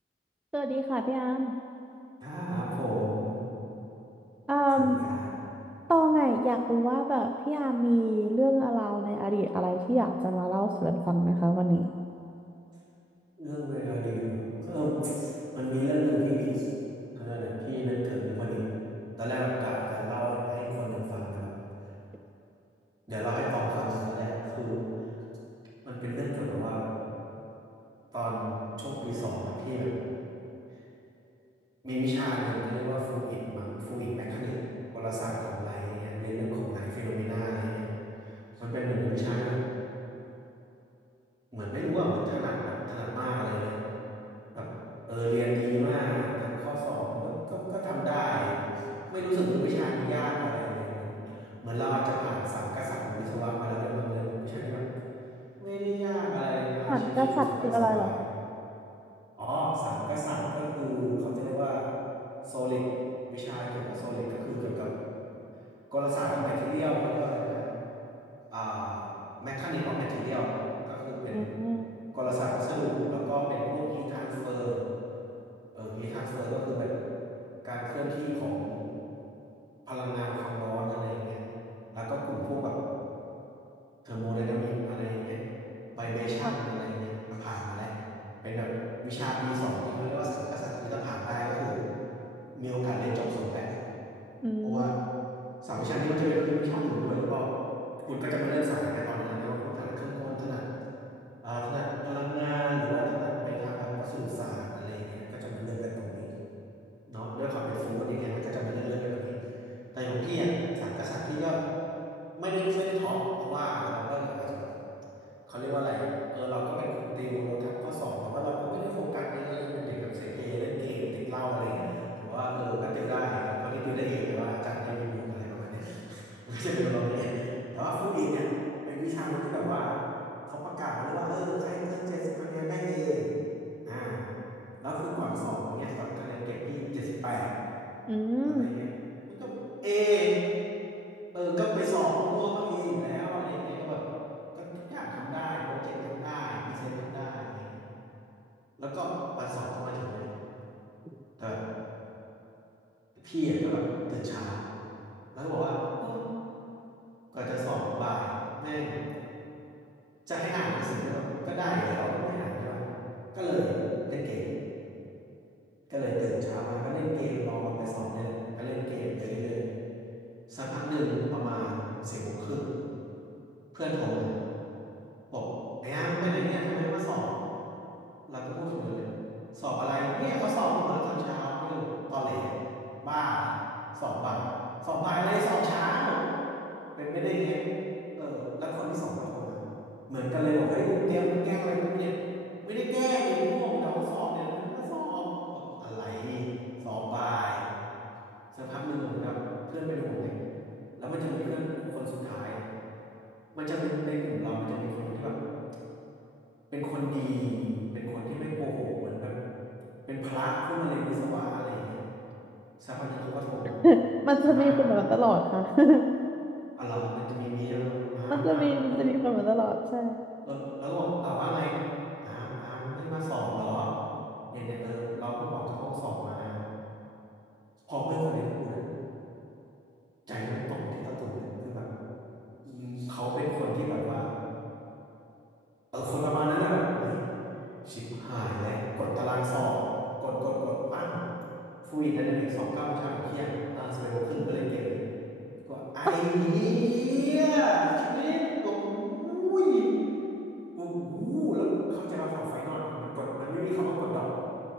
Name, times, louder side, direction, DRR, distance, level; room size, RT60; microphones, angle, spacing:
voice 1, 0.5-1.5 4.5-5.0 5.9-11.9 56.9-58.3 71.3-71.9 86.4-86.5 94.4-94.8 138.1-138.7 213.8-216.1 218.3-220.2 246.0-246.2, equal, 10° right, 4 dB, 0.4 m, -25 dB
voice 2, 2.2-3.4 4.7-5.3 13.4-16.7 17.1-18.7 19.2-21.5 23.1-24.8 25.8-26.9 28.1-29.9 31.8-34.6 34.9-37.9 38.2-39.6 41.5-43.8 44.5-44.7 45.1-54.9 55.6-58.3 59.4-61.9 62.5-62.9 63.3-64.9 65.9-67.7 68.5-69.1 69.4-70.6 70.9-71.5 72.1-74.8 75.7-76.9 77.6-78.9 79.9-81.4 81.9-82.8 84.0-85.4 85.9-87.9 88.4-88.8 89.0-91.8 92.5-93.7 94.6-95.0 95.6-97.5 98.1-100.7 101.4-106.3 107.1-109.3 109.9-111.6 112.4-114.7 115.5-128.5 128.9-130.0 130.5-133.4 133.9-134.3 134.8-137.6 138.4-138.9 139.3-140.4 141.3-144.0 144.5-147.8 148.8-150.2 151.4-151.6 153.2-154.7 155.3-156.3 157.3-159.0 160.3-162.9 163.3-164.6 165.9-169.7 170.5-172.7 173.7-174.3 175.3-175.5 175.8-177.3 178.3-179.0 179.5-182.5 183.0-183.5 184.0-184.5 184.8-186.2 187.0-187.6 188.2-189.6 190.1-192.2 192.6-196.5 196.8-197.7 198.5-199.4 199.7-200.3 201.0-202.6 203.5-205.4 206.7-209.4 210.1-212.0 212.8-213.8 214.4-214.9 216.8-219.1 220.4-221.8 222.2-224.0 224.5-226.6 227.9-228.8 230.3-231.9 232.6-234.3 235.9-237.2 237.8-239.9 240.2-241.2 241.8-245.0 245.7-250.0 250.7-254.3, equal, 25° right, -7 dB, 3.3 m, -31 dB
10.5 x 10.5 x 6.6 m, 2.9 s
head